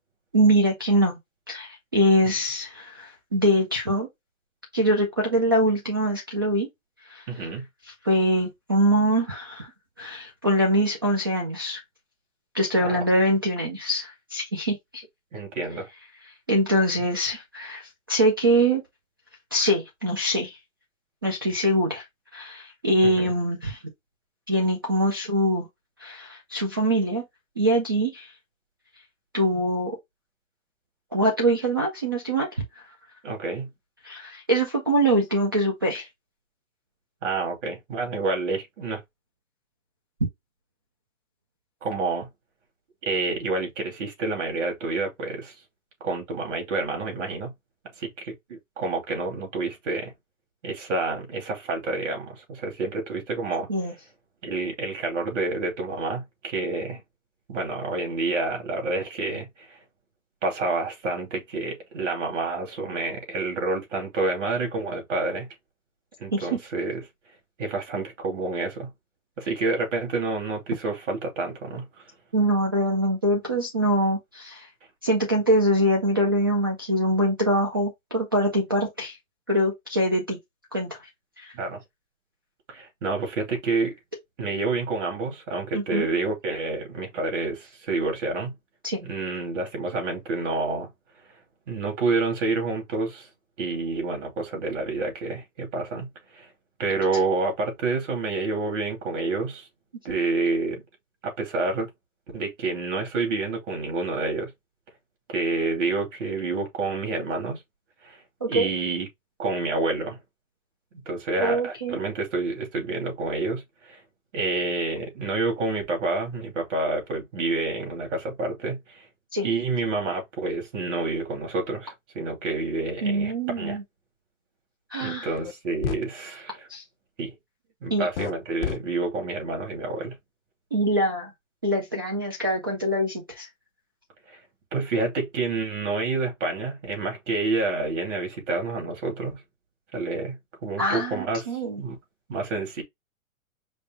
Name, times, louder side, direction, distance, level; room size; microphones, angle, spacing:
voice 1, 0.3-1.2 1.5-4.1 4.7-6.7 7.1-7.2 8.0-9.7 10.0-11.8 12.5-15.0 16.5-18.8 19.5-20.6 21.2-22.0 22.3-23.8 24.5-25.7 26.0-27.2 27.6-28.3 29.3-29.9 31.1-32.5 34.0-36.1 53.7-53.9 66.3-66.6 72.3-74.6 75.0-79.2 79.5-80.4 80.7-80.9 81.4-81.5 85.7-86.1 88.8-89.0 108.4-108.7 111.4-112.0 119.3-119.4 123.0-123.8 124.9-125.3 126.7-126.8 127.9-128.1 130.7-131.3 131.6-133.5 140.8-141.8, right 1 dB, 20° right, 0.3 m, -23 dB
voice 2, 7.3-7.7 12.8-13.0 15.3-15.9 23.0-23.3 33.2-33.7 37.2-39.0 41.8-42.3 43.1-45.5 46.0-47.5 48.0-50.1 50.6-53.7 54.4-57.0 57.5-59.8 60.4-65.5 66.2-67.0 67.6-68.9 69.4-72.0 81.5-81.8 82.7-83.9 84.4-88.6 89.0-90.9 91.7-93.3 93.6-96.5 96.8-99.7 100.0-100.8 101.2-101.9 102.3-104.5 105.3-107.6 108.0-108.2 108.5-109.1 109.4-110.2 111.1-114.0 114.3-119.1 119.4-123.8 125.0-126.7 127.2-127.3 127.8-130.2 134.3-134.4 134.7-139.4 139.9-141.5 141.8-142.0 142.3-142.8, right 3 dB, 60° right, 2.6 m, -28 dB
sound 1, 125.4-125.5 125.8-126.0 128.1-128.3 128.6-128.8, left 10 dB, 55° left, 0.7 m, -29 dB
5.2 x 2.2 x 3.9 m
hypercardioid pair, 155°, 42 cm